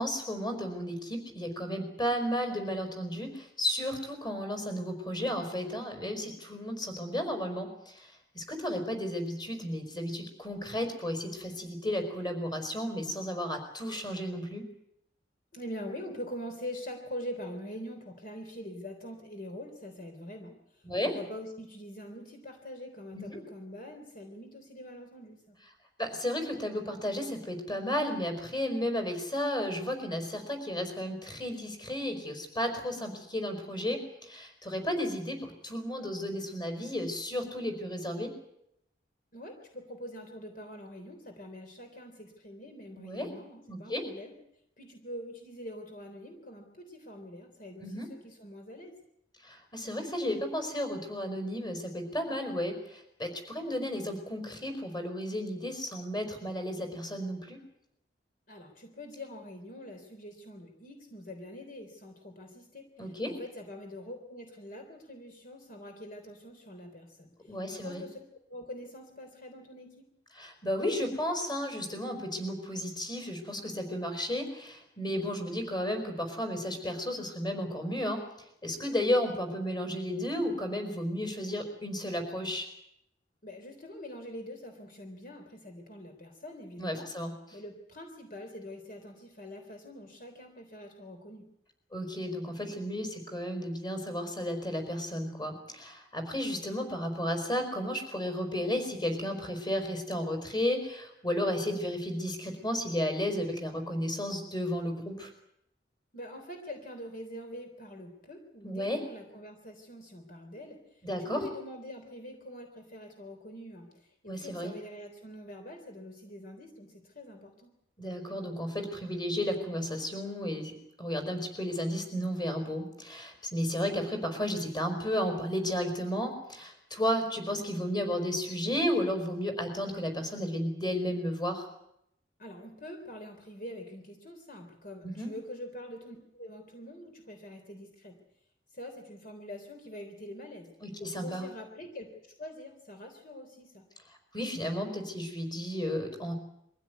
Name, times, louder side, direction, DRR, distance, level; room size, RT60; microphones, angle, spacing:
voice 1, 0.0-8.1 8.3-14.6 20.8-21.1 23.1-23.4 26.0-38.3 42.9-43.3 43.7-44.0 47.8-48.1 49.4-57.6 63.0-63.3 67.4-68.0 70.3-78.2 78.6-82.7 86.8-87.3 91.9-105.3 108.6-109.0 111.0-111.4 114.3-114.7 118.0-120.7 121.0-131.7 135.0-135.3 140.8-141.4 144.3-146.3, equal, 25° left, 5 dB, 5.0 m, -33 dB
voice 2, 15.5-25.6 39.3-44.4 44.8-49.0 58.5-67.3 67.8-68.2 68.5-70.1 83.4-87.1 87.5-91.4 106.1-117.7 132.4-138.2 138.7-140.7 141.2-142.1 142.4-143.8, left 1 dB, 55° left, 5 dB, 3.6 m, -44 dB
23.5 x 15.5 x 9.5 m, 0.80 s
head